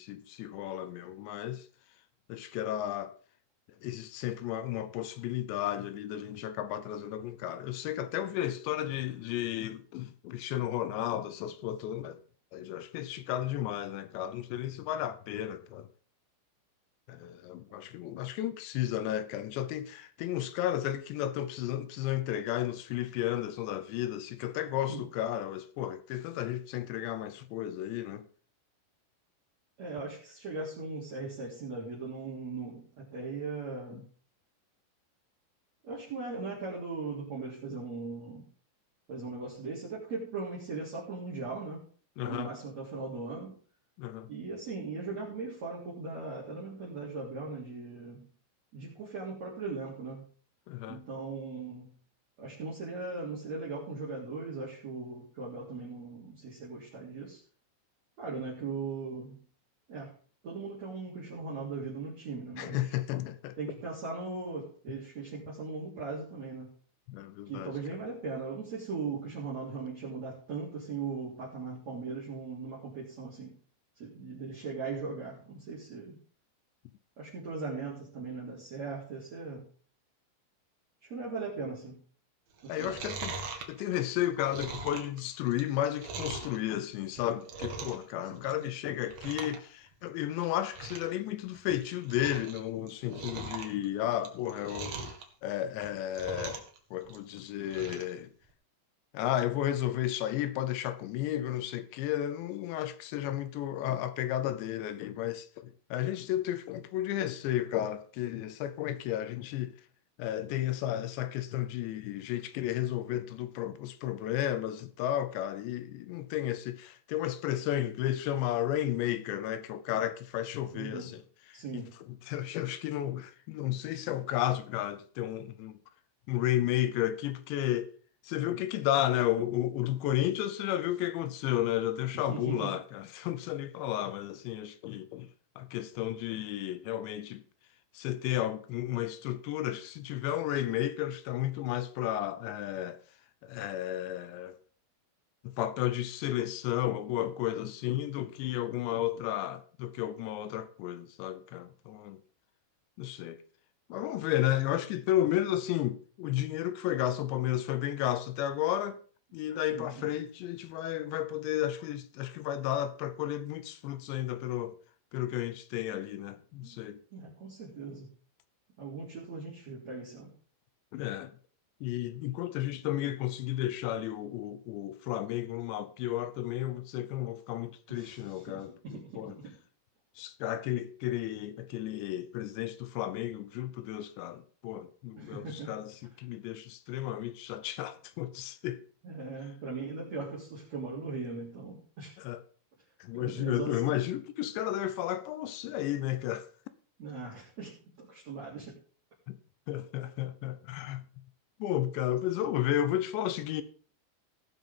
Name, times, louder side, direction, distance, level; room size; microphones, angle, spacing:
voice 1, 0.0-1.7 2.3-3.2 3.8-12.2 12.5-15.9 17.1-28.3 42.2-42.5 44.0-44.3 50.7-51.0 62.6-63.6 67.1-67.7 82.7-95.1 95.4-96.6 96.9-98.3 99.1-109.8 110.2-121.2 121.5-121.8 122.3-125.8 126.3-127.9 128.2-135.3 135.6-137.4 137.9-143.0 143.4-144.6 145.6-152.2 153.0-153.4 153.9-159.0 159.3-164.8 165.1-167.0 170.9-171.3 171.8-178.7 179.2-179.4 180.2-188.8 192.2-192.4 193.0-196.5 199.3-199.4 199.7-201.0 201.6-203.6, left 12 dB, 80° left, 2.7 m, -33 dB
voice 2, 29.8-34.1 35.8-38.5 39.1-41.9 42.2-43.6 44.3-48.3 48.7-50.2 50.9-51.9 52.4-57.4 58.2-59.4 59.9-60.1 60.4-62.9 63.6-66.7 67.4-73.5 74.0-76.2 77.2-79.7 81.0-82.0 82.6-83.0 88.2-88.6 120.7-121.1 121.5-121.9 132.1-132.7 159.7-160.1 166.6-166.8 167.1-168.1 168.8-170.3 177.9-179.6 185.2-185.8 189.0-192.1 193.1-194.0 197.0-198.8, right 4 dB, 35° right, 3.9 m, -39 dB
Chewing mastication, 82.6-86.6 87.0-88.1 88.4-88.7 89.0-89.6 89.9-90.0 90.4-90.5 90.7-91.1 91.5-92.6 92.9-95.2 95.7-96.8 97.0-98.1 98.5-98.6, right 4 dB, 70° right, 1.6 m, -41 dB
18.0 x 6.2 x 5.3 m
omnidirectional pair, 5.8 m